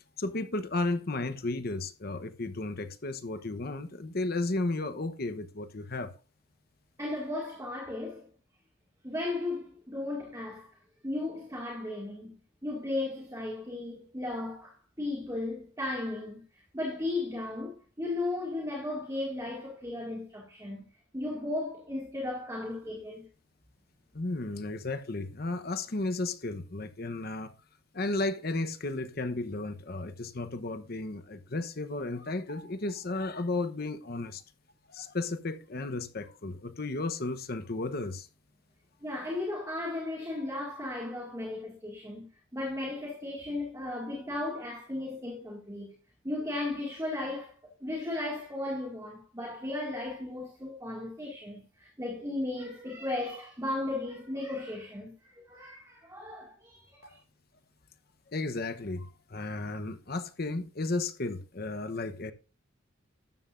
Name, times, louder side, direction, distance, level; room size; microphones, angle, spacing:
voice 1, 0.2-6.1 24.1-27.5 27.9-34.4 34.9-38.3 58.3-62.3, left 2 dB, 50° left, 1.0 m, -34 dB
voice 2, 7.0-8.3 9.0-10.7 11.0-12.3 12.6-16.4 16.7-20.8 21.1-23.2 39.0-42.3 42.5-45.9 46.2-47.5 47.8-57.2, left 2 dB, 15° right, 2.1 m, -35 dB
12.5 x 9.5 x 2.6 m
head